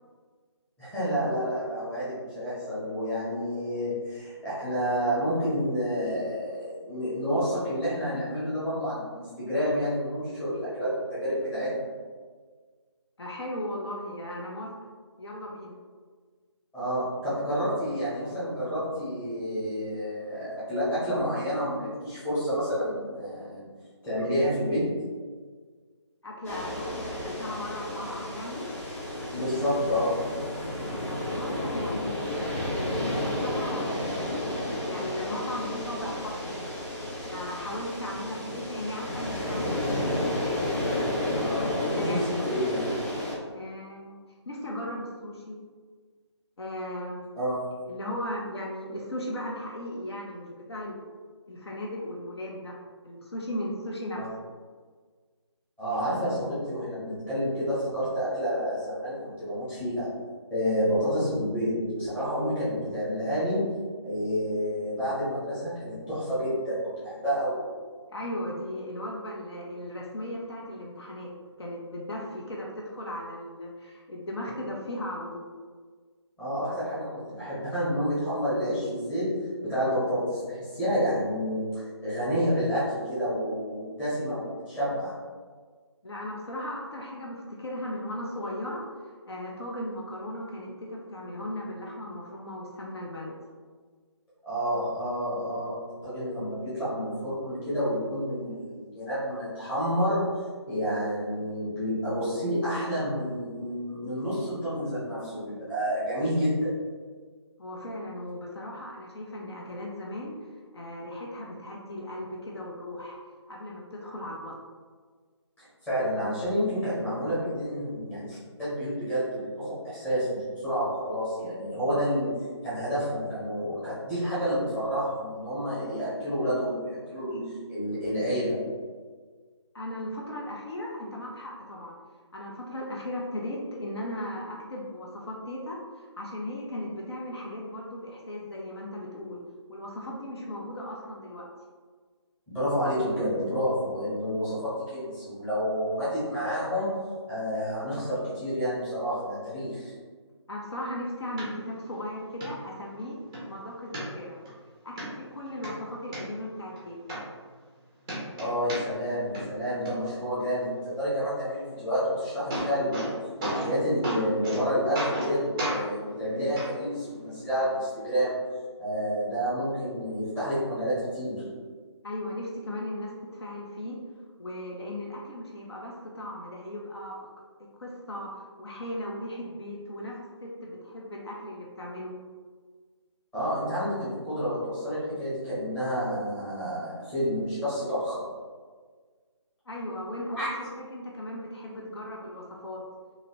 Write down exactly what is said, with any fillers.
لا، لا، لأ، باوعدِك مش هيحصل، ويعني إحنا ممكن آه، ن نوثّق اللي إحنا هنعمله ده برضه على الإنستجرام يعني وننشر الأكلات والتجارب بتاعتنا. ده حلو والله، أنا موافقة، يالّا بينا. آه، طَب جرّبتِ يعني مثلًا جرّبتِ أكلة أكلة معيّنة وما جاتكيش فرصة مثلًا آه، تعمليها في البيت؟ أكلة كنتِ أكلتها برّه في مطعم يعني؟ بالضبط آه. والله يعني بصراحة يعني المطعم ليه طابع خاص كده، فحاولت أعملها في البيت يعني عارفة البشاميل. آه، نِفْسِك في إيه بقى؟ آمم، نِفْسي أجرّب السوشي. آمم، آه، اللي هو يعني السوشي بقى الحقيقي يعني مش بتاع ال الفنادق والمولات ده، السوشي من السوشي آه. نَفْسه. اه عارفة يا صديقتي، واحنا بنتكلم كده افتكرت أكلة زمان كنت بموت فيها. آه بطاطس بالبيض، بصراحة أمي كانت بتعملها لي آه بعد المدرسة، كانت تحفة جدا، كنت بحبها قوي. أيوه، دي الوجبة ال الرسمية بتاعة الامتحانات، كانت بتدفّي كده بتدخل على ال الدماغ تدفّيها على طول. اه أكتر حاجة كنت بحبها إن أمي تحمر العيش في الزيت بتاع البطاطس، تحسيها يعني غنية بالأكل كده ودسمة وبتشبع. لأ، أنا بصراحة أكتر حاجة بافتكرها من وأنا صغيرة آآ، طاجن مكرونة كانت تيتة بتعمله لنا باللحمة المفرومة والسمنة البلدي. اه اه اه الطاجن لما بيطلع من الفرن كده ويكون من الجناب متحمر، يعني بيبقى بصي احلى من من من نص الطاجن ذات نفسه، بيبقى جميل جدا. هو فعلًا، وبصراحة أنا شايفة إن أكلات زمان آآ، ريحتها بتهدّي القلب كده والروح قبل ما بتدخل على البطن. فعلا علشان يمكن كانت معمولة بايدين يعني ستات بيوت بجد، بيطبخوا باحساس مش بسرعة وخلاص، يعني هو ده اللي كان هدفهم، كانوا كانت دي الحاجة اللي بتفرحهم ان هم ياكلوا ولادهم وياكلوا ال- ال- العيلة. أنا الفترة الأخيرة أنت معاك حق طبعًا، أنا الفترة الأخيرة ابتديت إن أنا أكتب وصفات تيتة، عشان هي كانت بتعمل حاجات برضه بإحساس زي ما أنت بتقول، والوصفات دي مش موجودة أصلًا دلوقتي. برافو عليكي بجد، برافو، لان الوصفات دي كنز، ولو ماتت معاهم آه، هنخسر كتير يعني، بصراحة ده تاريخ. أنا بصراحة نفسي أعمل كتاب صغير كده أسميه مذاق الذاكرة، أكتب فيه كل الوصفات القديمة بتاعت تيتا. اه يا سلام يا سلام، ده مشروع جامد، وتقدري كمان تعملي فيديوهات وتشرحي فيها ال- الحاجات اللي اللي ورا الاكل ديت، وت- وتعمليها كريلز وتنزليها على الانستجرام. آه، ده ممكن يفتح لك مجالات كتير. أيوة، نفسي كمان الناس تتفاعل فيه، ولأن الأكل مش هيبقى بس طعم، ده هيبقى ق- قصة وحالة وريحة بيت ونفس ست بتحب الأكل اللي بتعمله. اه انت عندك القدرة توصلي الحكاية دي كأنها فيلم مش بس طبخة. أيوة، وإن- وأنا شايفاك أنت كمان بتحب تجرب الوصفات.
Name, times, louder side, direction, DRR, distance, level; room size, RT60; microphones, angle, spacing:
voice 1, 0.8-11.9 16.7-23.7 24.0-24.9 29.3-30.2 41.3-42.9 47.3-47.6 54.2-54.3 55.8-60.1 60.5-63.6 64.0-67.6 76.4-79.3 79.6-81.7 82.0-85.1 94.4-95.7 96.0-100.3 100.7-106.7 115.6-122.3 122.6-127.4 127.7-128.6 142.5-146.9 147.3-149.9 158.4-163.1 163.4-168.3 168.8-171.4 183.3-188.2 190.3-190.5, equal, 10° left, -13 dB, 1.0 m, -29 dB
voice 2, 13.2-14.8 15.2-15.8 26.2-28.7 30.8-36.7 37.2-40.0 41.9-42.2 43.5-44.2 44.5-45.6 46.6-47.2 47.8-51.0 51.5-52.7 53.0-54.2 68.1-71.3 71.6-75.5 86.0-88.9 89.2-93.4 107.6-110.5 110.7-113.2 113.5-114.6 129.7-132.0 132.3-139.4 139.7-141.5 150.5-154.4 154.8-157.0 172.0-174.0 174.4-177.3 177.8-182.1 189.7-192.8, left 1 dB, 60° left, -2 dB, 0.6 m, -37 dB
sound 1, 26.4-43.4, left 1 dB, 30° left, 0.8 m, -32 dB
sound 2, 151.4-151.5 151.9-152.0 152.4-152.5 153.0-153.4 153.9-154.5 155.0-155.1 155.5-156.2 156.8-156.9 157.1-157.8 158.0-159.1 159.3-159.9 161.9-162.0 162.3-163.1 163.4-163.7 164.0-164.6 164.9-165.3 165.6-165.8 166.6-166.7 167.6-167.7, right 1 dB, 10° right, 0.5 m, -33 dB
2.9 x 2.6 x 2.8 m, 1.5 s
figure-of-eight pair, 155°, 15 cm